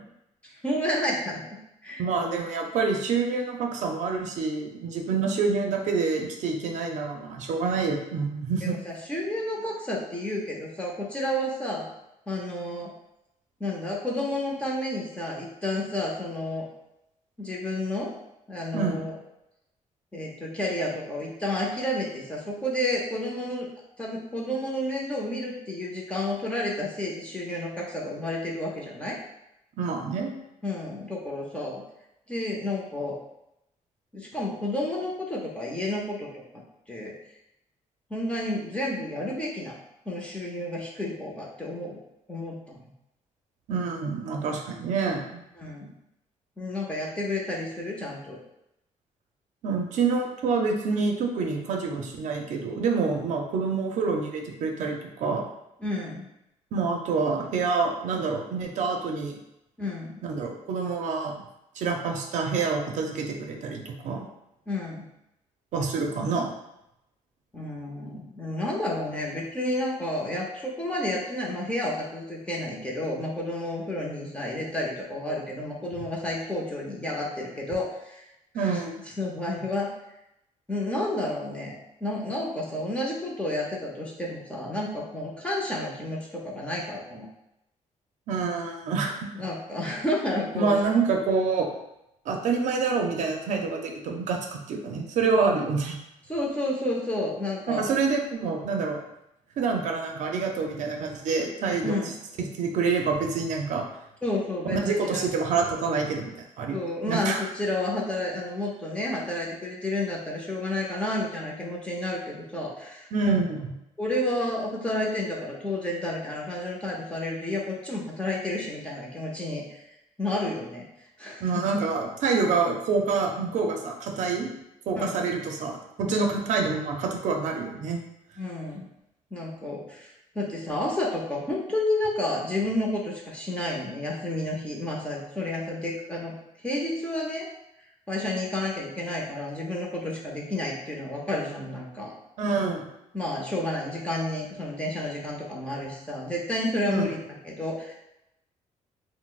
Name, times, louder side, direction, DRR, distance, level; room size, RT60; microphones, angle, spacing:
voice 1, 0.4-1.4 1.8-2.0 8.6-11.9 12.3-12.9 13.6-16.7 17.4-18.2 18.5-19.1 20.1-23.7 24.0-29.2 30.6-31.8 32.3-33.2 34.1-36.3 36.9-37.1 38.1-39.8 40.1-42.0 42.3-42.8 45.6-45.9 46.6-48.4 55.8-56.3 59.8-60.1 64.7-65.1 67.5-78.2 78.5-78.8 79.2-79.9 80.7-87.3 89.3-90.7 96.3-97.9 101.8-102.1 104.2-105.2 106.7-113.4 114.0-119.8 120.2-120.9 121.2-121.7 124.9-125.2 126.2-126.3 128.4-128.9 129.3-137.5 138.1-142.1 143.1-147.2 147.4-147.9, left 1 dB, 10° left, -3 dB, 0.6 m, -31 dB
voice 2, 2.0-8.8 18.7-19.0 29.8-30.3 43.7-45.4 49.6-55.4 56.7-59.4 60.2-61.4 61.8-64.3 65.7-66.5 78.5-78.9 88.3-89.1 90.5-91.7 92.3-96.0 97.7-99.0 99.6-102.0 102.6-103.9 104.7-106.8 107.1-107.4 113.1-113.7 121.4-124.5 124.9-128.0 142.4-142.9 146.9-147.1, right 4 dB, 70° right, 2 dB, 0.5 m, -27 dB
5.9 x 2.0 x 2.4 m, 0.85 s
cardioid pair, 180°, 13 cm